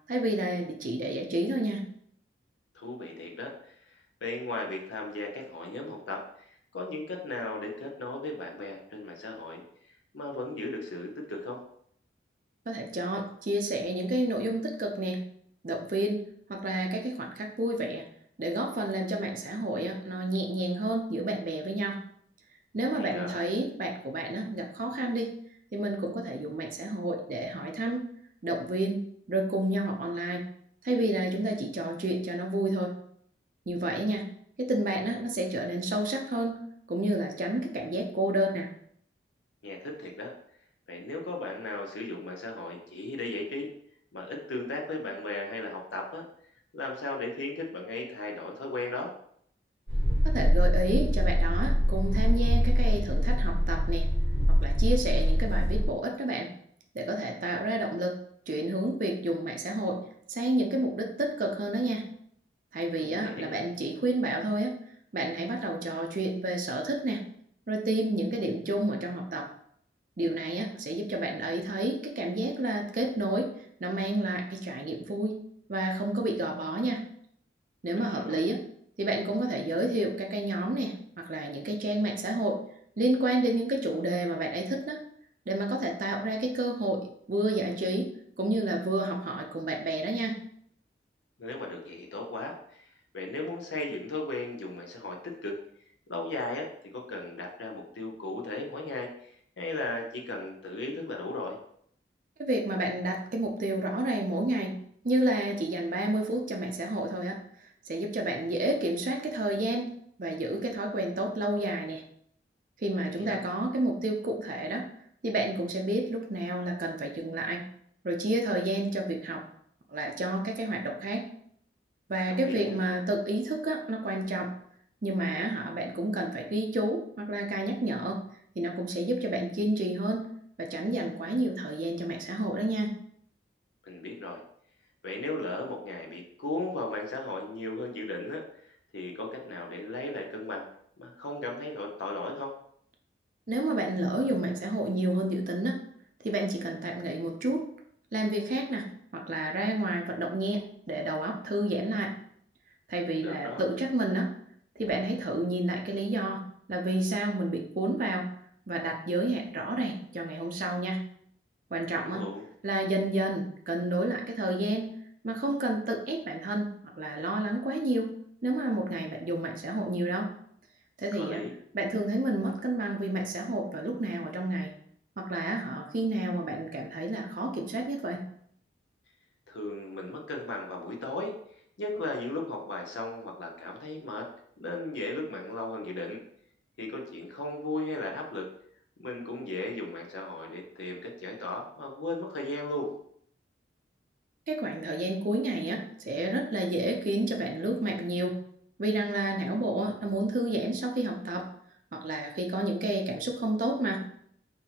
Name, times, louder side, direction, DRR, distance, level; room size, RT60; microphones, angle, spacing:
voice 1, 0.1-1.8 12.7-15.2 15.6-16.2 16.5-18.0 18.4-22.0 22.7-25.3 25.7-28.1 28.4-29.0 29.3-30.4 30.8-32.9 33.7-34.2 34.6-36.6 36.9-38.7 50.2-54.1 54.5-56.5 56.9-58.2 58.5-60.0 60.3-62.1 62.7-64.8 65.1-67.2 67.7-69.5 70.2-73.5 73.8-75.3 75.7-77.0 77.8-78.6 79.0-82.6 83.0-85.0 85.5-87.0 87.3-88.1 88.4-90.4 102.4-104.8 105.0-107.4 107.9-109.9 110.2-112.0 112.8-114.8 115.2-117.6 118.0-119.4 119.9-121.2 122.1-124.5 125.0-128.2 128.6-130.2 130.6-132.9 143.5-145.8 146.2-147.7 148.1-148.9 149.1-152.1 152.9-154.3 154.8-156.4 156.7-158.3 158.7-161.0 161.7-162.2 162.6-164.9 165.2-168.1 168.4-170.3 171.0-171.4 171.7-174.7 175.2-178.2 194.5-198.4 198.8-201.5 201.9-204.0, right 1 dB, 45° right, 3 dB, 0.5 m, -30 dB
voice 2, 2.7-11.6 22.9-23.4 39.6-40.3 40.9-43.7 44.1-46.2 46.7-49.1 63.0-63.6 77.9-78.4 91.4-95.6 96.1-96.7 96.9-101.6 113.1-113.4 122.3-122.8 133.8-134.4 135.0-140.7 141.0-142.5 153.2-153.6 161.9-162.4 171.1-171.6 179.5-181.4 181.8-184.3 184.6-186.2 186.8-188.5 189.0-192.9, left 2 dB, 90° left, 1 dB, 0.6 m, -36 dB
sound 1, 49.9-55.9, equal, 65° left, 1.4 m, -24 dB
3.9 x 2.7 x 2.8 m, 0.65 s
head